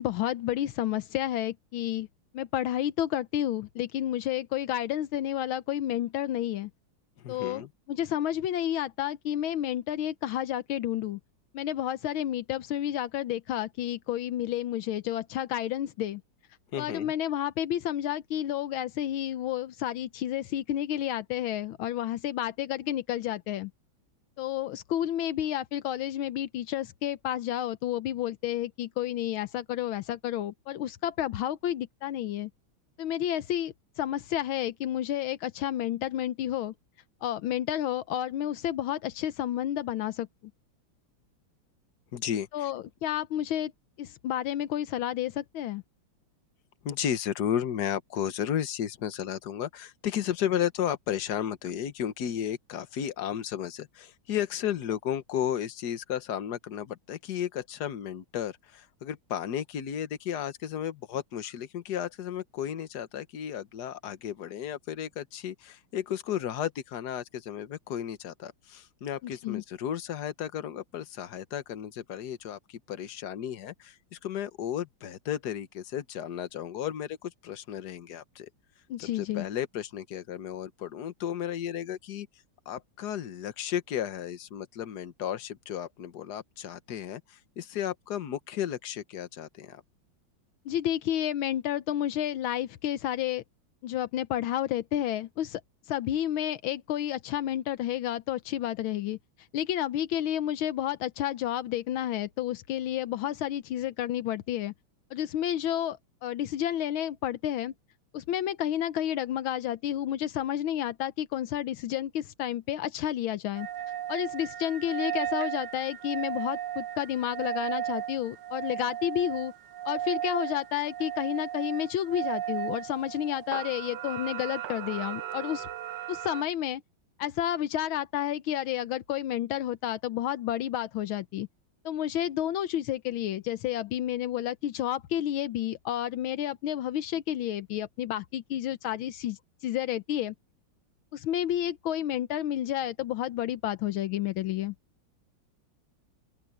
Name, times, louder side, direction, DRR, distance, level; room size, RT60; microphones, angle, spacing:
voice 1, 0.0-2.1 2.3-6.7 7.3-7.6 7.9-11.2 11.5-16.2 16.8-23.7 24.4-32.5 33.0-36.7 37.2-40.3 42.5-43.7 44.0-45.8 69.2-69.6 78.9-79.5 90.6-93.4 93.8-95.6 95.9-99.2 99.5-104.7 105.1-107.7 108.1-113.7 114.1-119.5 119.8-125.7 126.1-126.8 127.2-131.5 131.8-140.3 141.1-144.7, left 12 dB, 85° left, 1.6 m, -30 dB
voice 2, 7.2-7.7 16.7-17.1 42.1-42.7 46.8-78.5 79.0-82.3 82.6-89.8, left 10 dB, 55° left, 1.6 m, -34 dB
sound 1, 113.5-126.4, right 11 dB, 65° right, 1.4 m, -35 dB
open air
omnidirectional pair, 2.2 m